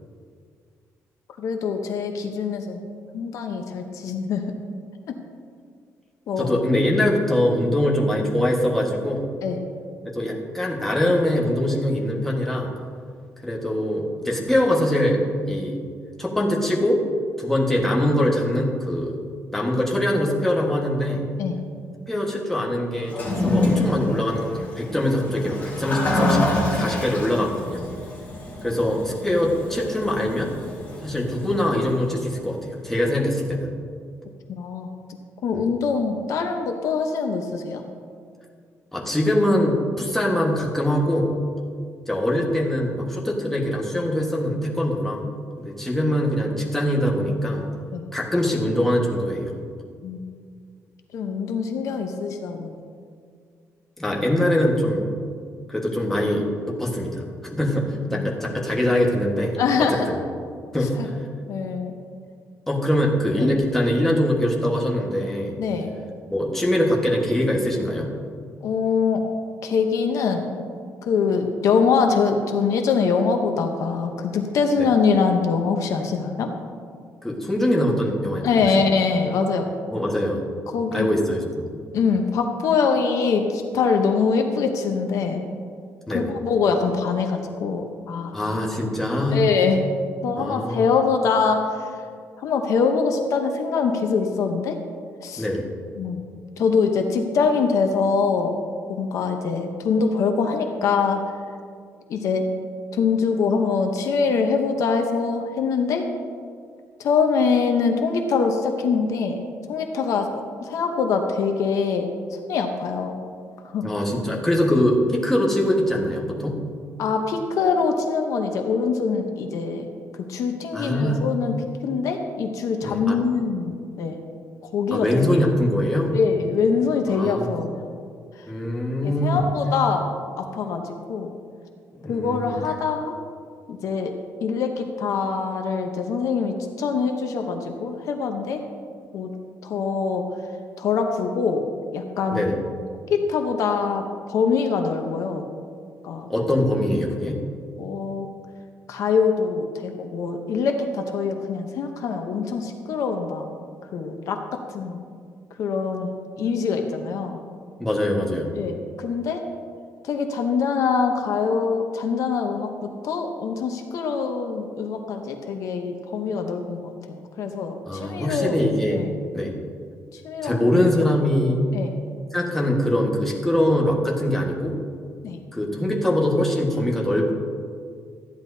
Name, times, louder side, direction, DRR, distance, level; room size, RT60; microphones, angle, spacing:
voice 1, 1.4-2.9 3.1-4.4 5.1-5.2 6.3-6.5 9.4-9.7 21.4-21.6 34.5-34.9 35.4-37.8 47.9-48.1 50.0-50.2 51.1-52.8 58.1-58.3 59.6-60.1 61.0-61.1 61.5-62.0 65.6-66.0 68.6-69.2 69.6-70.5 71.0-76.5 78.4-79.7 80.7-81.1 81.9-85.4 86.1-88.4 89.3-89.8 90.2-91.9 92.4-94.8 95.2-95.5 95.9-96.2 96.6-98.6 98.9-101.4 102.1-102.5 102.9-106.1 107.0-109.4 109.7-113.2 113.6-113.8 117.0-121.6 121.8-124.2 124.6-125.3 126.1-128.0 128.4-128.5 129.0-130.1 130.4-131.3 132.1-133.2 133.7-134.1 134.4-138.6 139.1-139.3 139.6-140.3 140.8-141.6 141.9-142.4 143.1-145.5 146.0-146.3 147.8-148.3 148.9-153.5 153.9-155.1 155.6-157.4 158.5-159.4 160.0-168.6 168.9-169.1 170.1-170.7 171.7-171.9 175.2-175.4, left 5 dB, 65° left, 4 dB, 0.8 m, -24 dB
voice 2, 6.4-9.2 10.1-12.7 13.4-15.8 16.2-17.0 17.4-19.2 19.5-21.2 22.1-26.4 26.7-27.8 28.6-30.5 31.0-33.7 38.9-41.3 42.1-45.2 45.6-47.6 48.1-49.5 54.0-55.1 55.7-59.9 60.7-61.1 62.7-65.6 66.3-68.1 74.8-74.9 77.2-78.6 79.9-80.4 80.9-81.5 86.1-86.3 88.3-89.4 90.4-90.8 95.4-95.7 113.8-116.6 120.7-121.2 122.8-123.2 124.9-126.2 127.1-127.5 128.5-129.4 132.0-132.6 142.3-142.5 146.3-147.4 157.8-158.5 167.9-169.0 169.3-169.5 170.4-171.6 172.3-174.8 175.5-177.3, left 1 dB, 5° left, -3 dB, 1.4 m, -23 dB
Toilet flush, 23.0-32.3, left 2 dB, 30° left, 2.9 m, -27 dB
14.0 x 10.5 x 2.7 m, 2.1 s
cardioid pair, 155°, 6 cm